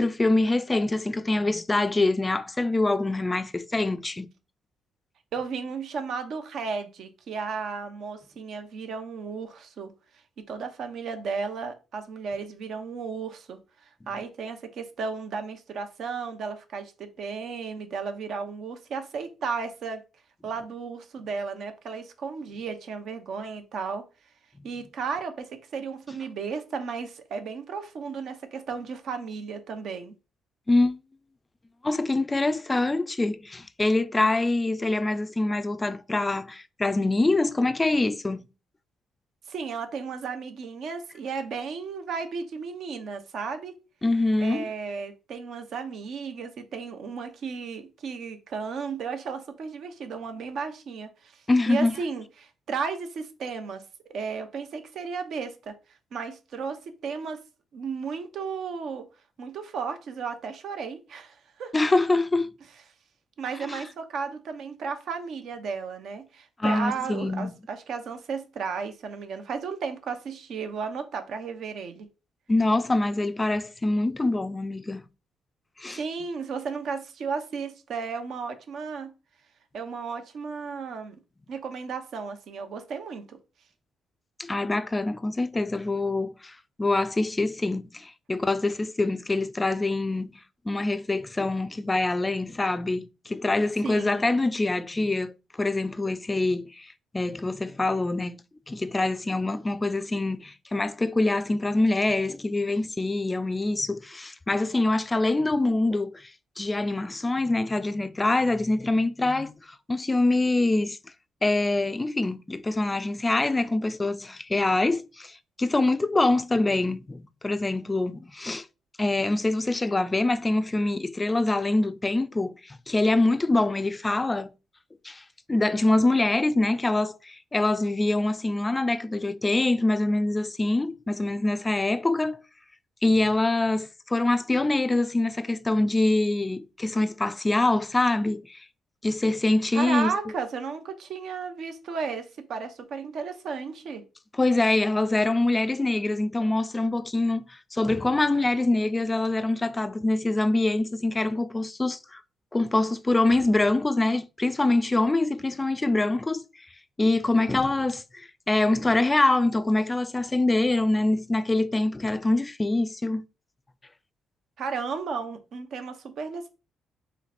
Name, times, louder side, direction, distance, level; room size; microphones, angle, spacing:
voice 1, 0.0-4.3 30.7-31.0 31.8-38.5 44.0-44.7 51.5-51.9 61.7-62.5 63.7-63.8 66.6-67.5 72.5-75.1 75.8-76.0 84.4-90.4 90.7-95.3 95.6-98.4 98.7-106.3 106.6-111.0 111.4-118.7 119.0-124.5 125.0-125.2 125.5-132.4 133.0-138.7 139.0-140.1 144.3-152.2 152.5-156.4 157.0-163.2, left 2 dB, 20° left, 0.4 m, -25 dB
voice 2, 5.3-9.9 10.4-20.0 20.4-24.1 24.6-30.1 39.5-43.7 44.4-55.7 56.1-57.4 57.7-59.1 59.4-61.7 63.4-72.1 75.9-79.1 79.7-81.2 81.5-83.4 93.8-94.2 139.7-144.0 164.6-166.5, right 5 dB, 65° right, 0.8 m, -34 dB
3.2 x 3.1 x 4.1 m
cardioid pair, 90°, 0 cm